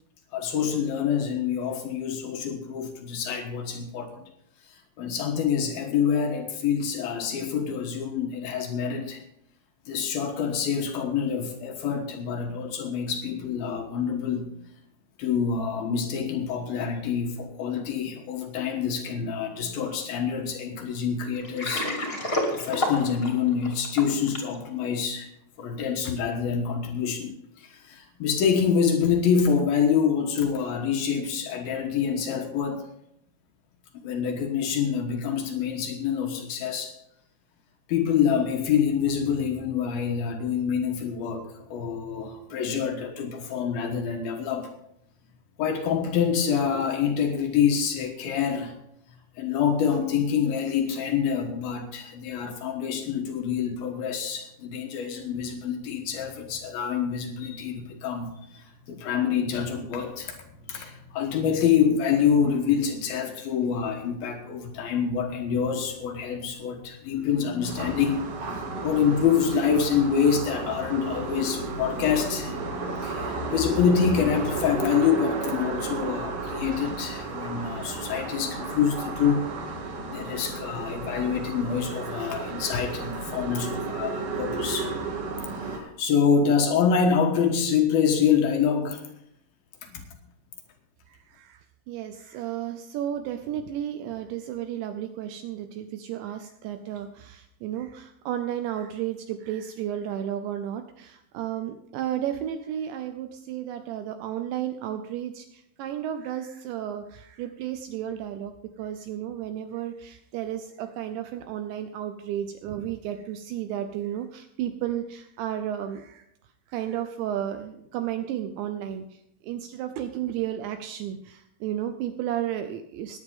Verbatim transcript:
are social learners, and we often use social proof to decide what's important. When something is everywhere, it feels uh, safer to assume it has merit. This shortcut saves cognitive effort, but it also makes people uh, vulnerable to uh, mistaking popularity for quality. Over time, this can uh, distort standards, encouraging creators, professionals, and even institutions to optimize for attention rather than contribution. Mistaking visibility for value also uh, reshapes identity and self worth. When recognition uh, becomes the main signal of success, people uh, may feel invisible even while uh, doing meaningful work or pressured to perform rather than develop. Quiet competence, uh, integrities, uh, care, and long term thinking rarely trend, uh, but they are foundational to real progress. The danger isn't visibility itself, it's allowing visibility to become the primary judge of worth. Ultimately, value reveals itself through uh, impact over time, what endures, what helps, what deepens understanding, what improves lives in ways that aren't always broadcast. Visibility can amplify value but can also uh, create it. When uh, societies confuse the two, they risk uh, evaluating noise of uh, insight and performance of uh, purpose. So, does online outreach replace real dialogue? Yes, uh, so definitely uh, it is a very lovely question that you, which you asked, that uh, you know, online outrage replace real dialogue or not. Um, uh, definitely, I would say that uh, the online outrage kind of does uh, replace real dialogue, because you know, whenever there is a kind of an online outrage, uh, we get to see that you know, people are um, kind of uh, commenting online instead of taking real action. You know, people are uh, is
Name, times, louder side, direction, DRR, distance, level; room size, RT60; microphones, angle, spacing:
voice 1, 0.3-4.3 4.7-9.2 9.9-14.7 15.2-21.9 22.5-25.3 25.6-32.9 34.0-37.0 37.9-44.7 45.6-48.7 49.4-60.4 60.7-79.4 80.1-84.9 85.5-89.0 89.8-90.1, left 7 dB, 75° left, 3 dB, 2.2 m, -26 dB
Water, 21.4-24.6, left 1 dB, 25° left, 1.4 m, -29 dB
sound 1, 67.6-85.8, right 3 dB, 50° right, 3.1 m, -33 dB
voice 2, 91.3-116.2 116.7-123.2, right 10 dB, 90° right, 8 dB, 2.5 m, -33 dB
20.0 x 9.8 x 3.7 m, 0.75 s
omnidirectional pair, 6.0 m